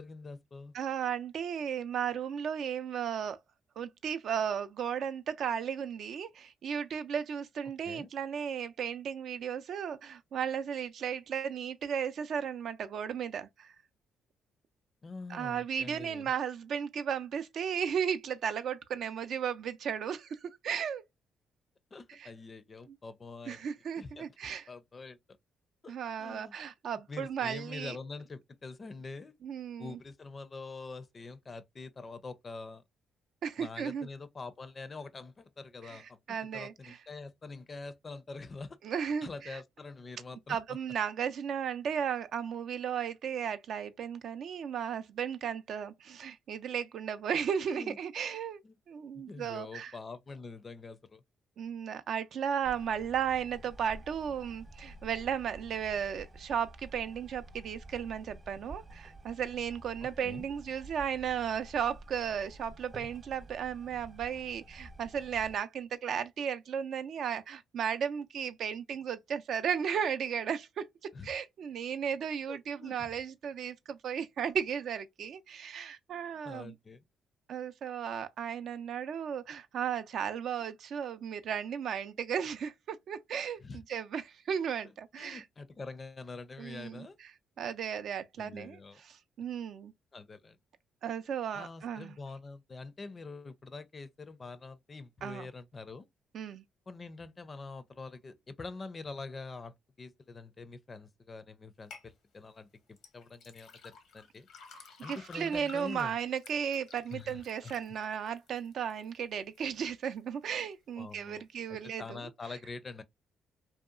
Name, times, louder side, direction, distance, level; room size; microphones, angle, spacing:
voice 1, 0.0-0.7 7.8-8.1 15.0-16.3 21.9-23.7 24.0-24.3 24.7-25.2 25.8-26.5 27.1-29.3 29.8-32.8 33.6-36.2 36.5-38.8 39.2-40.8 47.7-48.0 48.6-48.8 49.1-51.2 60.2-60.4 71.1-71.3 72.5-73.1 76.4-77.0 83.6-83.8 84.8-87.2 88.4-89.0 90.1-90.6 91.5-96.1 96.9-104.5 105.0-106.2 107.1-107.7 111.0-113.0, left 3 dB, 40° left, 0.4 m, -45 dB
voice 2, 0.7-3.4 3.8-13.7 15.3-21.0 22.1-22.3 23.5-24.7 25.9-28.0 29.4-30.0 33.4-34.1 35.8-36.0 36.3-37.0 38.8-39.6 40.5-48.6 48.9-49.9 51.6-70.9 71.2-76.7 77.5-85.4 86.6-87.1 87.6-88.8 89.1-89.9 91.0-92.1 95.2-95.5 96.3-96.6 105.0-112.2, right 8 dB, 65° right, 0.3 m, -35 dB
sound 1, 52.6-65.6, right 2 dB, 35° right, 0.8 m, -51 dB
sound 2, 101.9-102.1 103.0-109.1 109.5-110.1 110.6-110.7, left 5 dB, 75° left, 0.7 m, -53 dB
2.7 x 2.3 x 2.3 m
hypercardioid pair, 50°, 0 cm